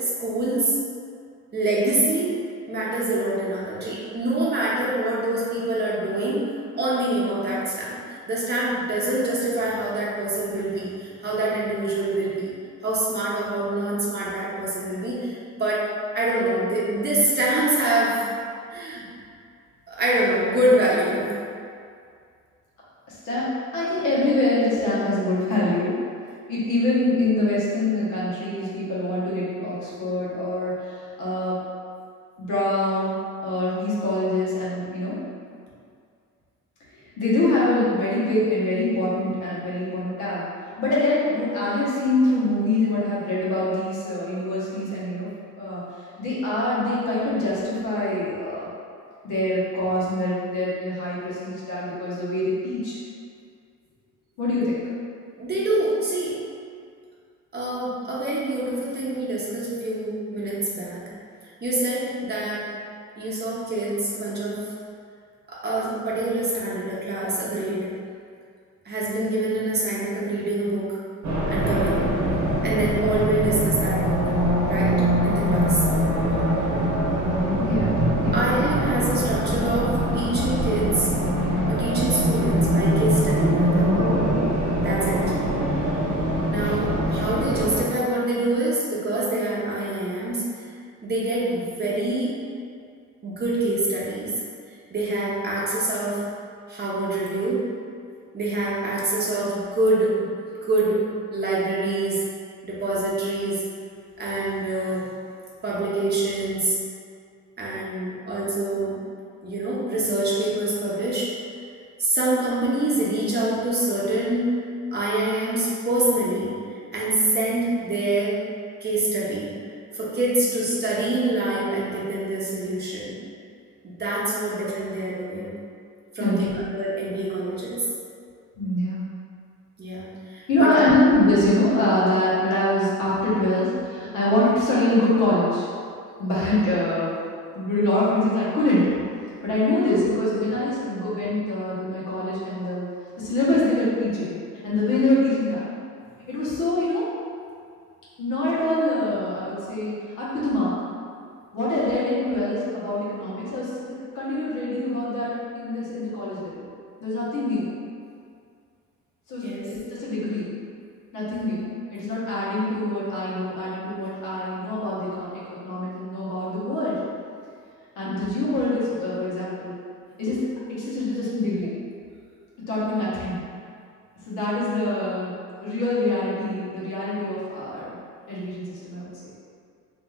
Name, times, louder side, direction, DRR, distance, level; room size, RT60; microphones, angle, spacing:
voice 1, 0.2-0.8 1.5-2.4 2.7-6.5 6.7-12.6 12.8-15.9 16.1-18.2 18.7-19.0 19.9-21.3 55.4-56.4 57.5-61.0 61.6-62.7 63.2-64.6 65.5-67.9 68.8-71.0 71.5-72.1 72.6-74.2 74.7-75.8 78.3-81.1 81.6-84.0 84.8-85.3 86.5-90.4 91.0-92.4 93.2-94.3 94.9-96.2 96.7-97.7 98.3-100.3 100.6-101.0 101.3-102.2 102.6-103.7 104.2-105.1 105.6-106.8 107.6-109.0 109.4-111.3 112.0-114.5 114.9-116.5 116.9-118.4 118.8-119.5 119.9-123.2 123.8-125.5 126.1-127.8 129.8-130.9 159.4-159.6, right 2 dB, 35° right, -6 dB, 0.8 m, -25 dB
voice 2, 23.1-25.9 26.5-31.6 32.4-33.2 33.4-35.2 37.2-40.4 40.8-45.3 45.6-45.8 46.2-48.7 49.2-53.0 54.4-54.8 77.6-77.9 78.2-78.4 126.2-126.4 128.6-129.0 130.5-135.7 136.2-137.1 137.5-138.9 139.2-142.8 143.2-144.3 144.6-145.6 146.3-147.1 148.2-150.7 151.5-156.7 157.0-157.7 159.3-160.5 161.1-167.0 168.0-169.7 170.2-171.8 172.7-173.4 174.3-175.3 175.6-178.0 178.3-179.1, left 1 dB, 90° left, -8 dB, 1.0 m, -24 dB
Race car auto racing, 71.2-87.8, equal, 85° right, 0.8 m, -23 dB
3.2 x 2.7 x 2.3 m, 2.2 s
cardioid pair, 90°, 30 cm